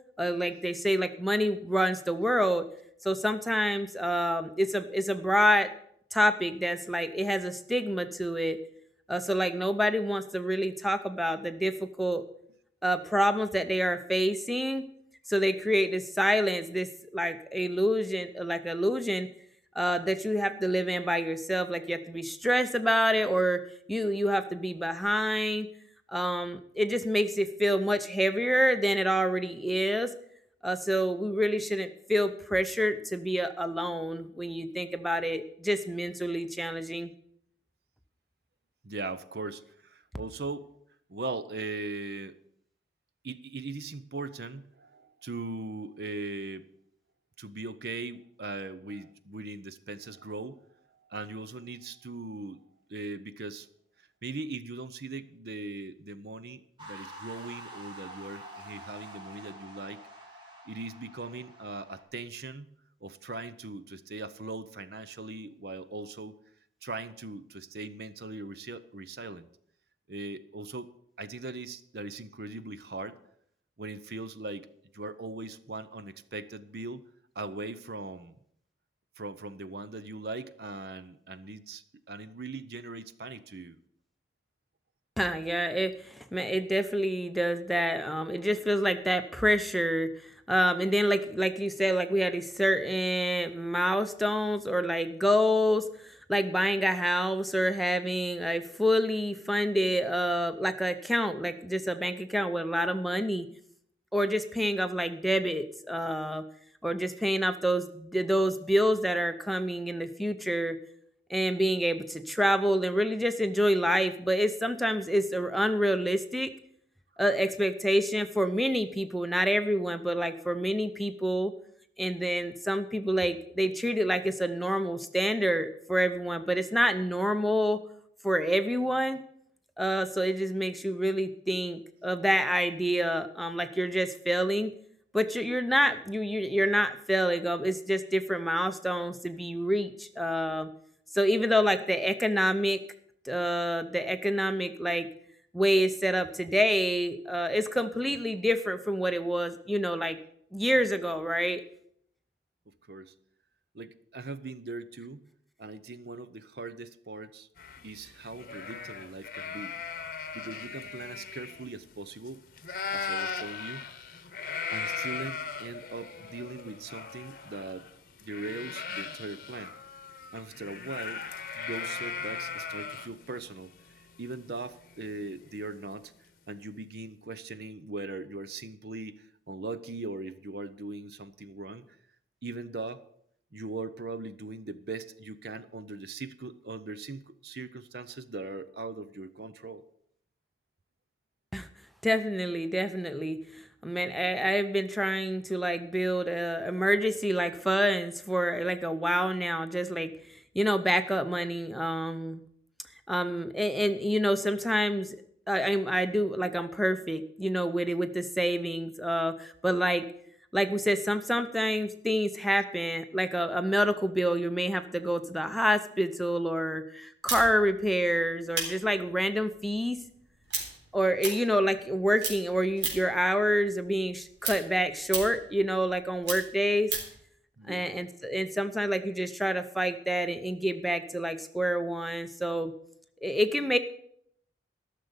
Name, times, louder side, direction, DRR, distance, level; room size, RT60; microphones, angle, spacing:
voice 1, 0.2-2.7 3.0-5.7 6.1-8.6 9.1-12.2 12.8-14.8 15.3-19.3 19.7-23.6 23.9-25.7 26.1-30.1 30.6-37.1 85.2-103.5 104.1-106.4 106.8-110.8 111.3-116.5 117.2-121.5 122.0-127.8 128.2-129.2 129.8-134.7 135.1-140.7 141.1-142.8 143.3-145.1 145.5-150.2 150.5-151.6 191.5-191.7 192.0-193.4 193.8-200.1 200.5-202.4 203.1-205.2 205.5-210.1 210.5-220.0 220.9-226.9 227.7-232.7 233.2-233.8, equal, ahead, 8 dB, 0.6 m, -27 dB
voice 2, 38.8-40.7 41.1-42.4 43.2-46.6 47.4-50.6 51.0-52.6 52.9-53.7 54.2-60.0 60.7-62.7 63.0-66.4 66.8-69.5 70.1-70.9 71.2-73.2 73.8-74.7 74.9-77.0 77.3-78.4 79.2-83.8 152.9-153.1 153.7-155.2 155.6-157.5 157.8-159.8 160.3-162.4 162.9-163.8 164.7-167.9 168.2-169.7 170.3-171.2 171.5-173.7 174.2-176.1 176.5-181.9 182.4-183.0 183.5-189.8 227.6-227.9, right 3 dB, 60° right, 13 dB, 0.7 m, -40 dB
sound 1, 56.8-62.0, right 1 dB, 25° right, 2.2 m, -47 dB
sound 2, 157.6-162.3 162.6-175.5, left 6 dB, 50° left, 0.9 m, -38 dB
sound 3, 217.3-221.9 222.2-223.2 223.6-227.2, right 3 dB, 80° right, 3.7 m, -35 dB
13.0 x 6.7 x 8.1 m, 0.67 s
head